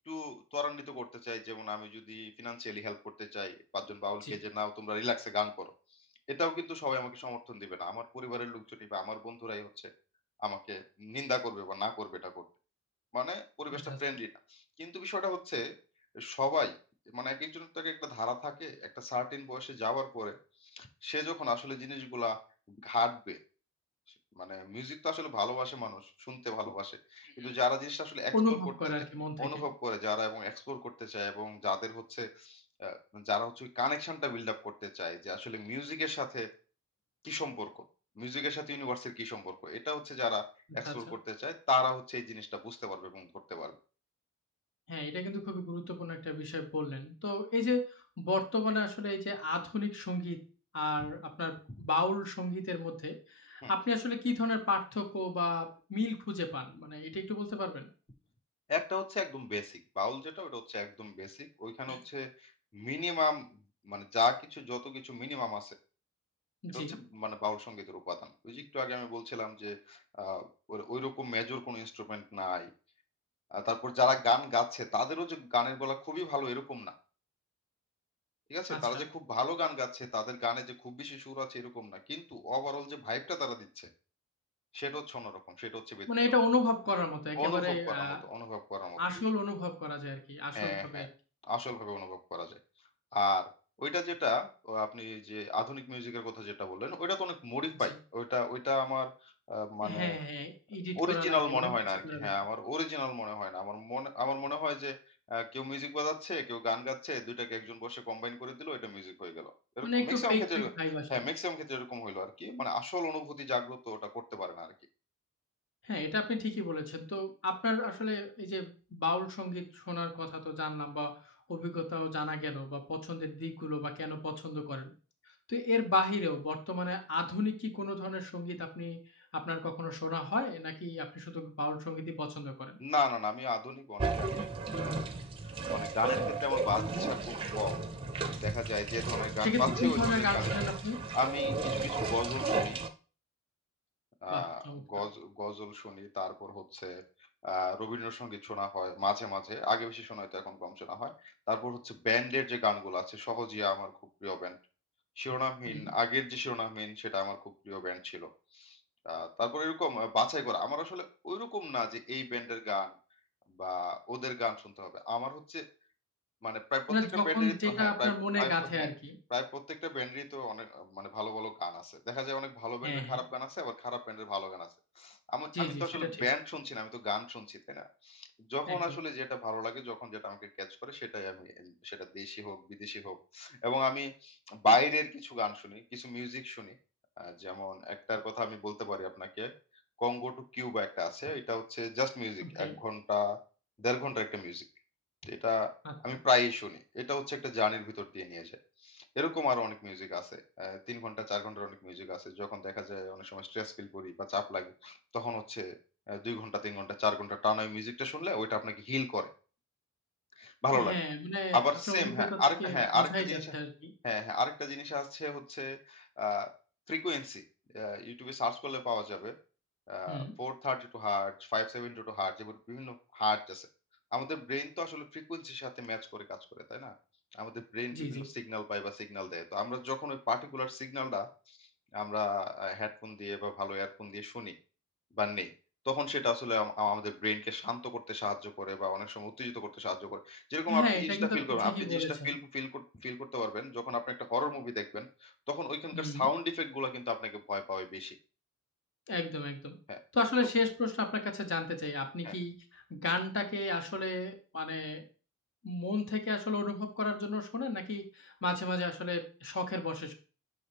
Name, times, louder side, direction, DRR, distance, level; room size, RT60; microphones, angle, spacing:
voice 1, 0.1-5.7 6.3-8.6 8.9-9.7 10.4-12.3 13.1-15.7 16.1-16.7 17.1-20.4 20.7-22.4 22.7-23.4 24.4-28.3 29.4-36.5 37.2-37.8 38.2-40.4 40.7-43.7 53.6-53.7 58.7-63.5 63.8-65.7 66.7-68.2 68.4-70.4 70.7-72.7 73.5-76.9 78.5-83.9 84.7-86.1 87.4-89.0 90.5-91.1 91.5-92.6 93.1-93.4 93.8-100.2 101.0-105.0 105.3-110.7 111.1-114.7 132.8-134.5 134.7-135.1 135.4-137.8 138.2-140.5 141.1-142.8 144.2-147.0 147.4-153.9 154.2-154.6 155.2-157.4 157.6-158.3 158.5-158.8 159.0-162.9 163.5-165.7 166.4-166.8 167.2-168.1 168.4-168.5 168.8-168.9 169.3-174.7 175.0-186.7 187.2-189.5 190.0-193.4 193.8-194.6 195.2-195.7 196.0-198.6 198.8-205.7 206.1-209.3 210.4-211.0 211.5-213.5 214.0-216.5 216.9-217.4 217.7-219.4 219.9-223.7 224.1-226.0 226.7-226.9 227.3-231.6 231.9-234.5 235.1-235.5 235.9-248.1 249.9-250.0 252.2-252.3, left 3 dB, 25° left, 9 dB, 0.6 m, -35 dB
voice 2, 28.3-29.6 40.9-41.0 44.9-47.8 48.2-50.4 50.7-57.9 61.9-62.0 66.6-67.0 78.7-79.0 86.1-88.2 89.0-91.1 99.8-101.7 102.0-102.3 109.8-111.2 115.8-121.1 121.5-124.9 125.5-129.0 129.3-132.8 139.4-141.0 144.3-144.8 155.7-155.9 166.9-169.2 172.8-173.2 175.5-176.1 178.7-179.0 192.6-192.7 195.8-195.9 210.7-211.6 211.9-213.9 220.1-220.3 227.9-228.3 240.7-241.4 241.6-242.3 245.9-246.3 249.1-249.7 250.1-255.0 255.6-260.1, left 3 dB, 60° left, 6 dB, 0.8 m, -33 dB
sound 1, 134.0-142.9, right 3 dB, 25° right, 0.4 m, -34 dB
6.8 x 5.1 x 3.5 m, 0.36 s
head